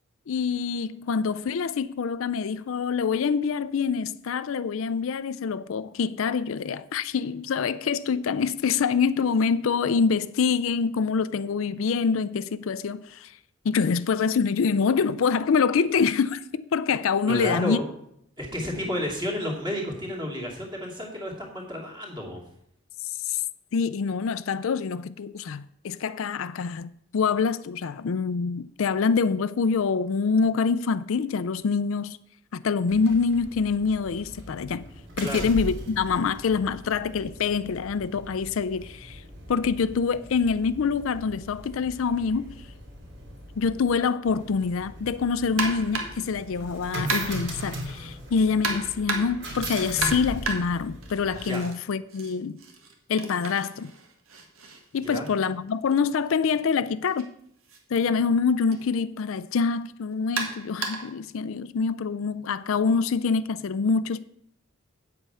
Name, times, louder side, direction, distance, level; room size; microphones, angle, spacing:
voice 1, 0.3-13.3 13.6-17.8 23.0-23.4 23.7-32.2 32.5-34.8 35.2-39.2 39.5-42.5 43.6-52.6 53.1-53.9 54.9-57.3 57.9-64.3, left 5 dB, 75° left, 0.4 m, -25 dB
voice 2, 17.3-17.8 18.4-22.4 35.2-35.4 51.5-51.6 55.0-55.3, left 1 dB, 20° right, 2.4 m, -31 dB
sound 1, 32.9-51.5, right 1 dB, 60° right, 3.3 m, -39 dB
sound 2, 45.6-46.3 47.1-47.6 48.6-49.5 50.0-51.8 52.1-56.0 57.0-57.2 57.7-57.8 58.7-58.8 60.4-61.2, right 3 dB, 80° right, 1.7 m, -33 dB
8.9 x 8.0 x 5.5 m
head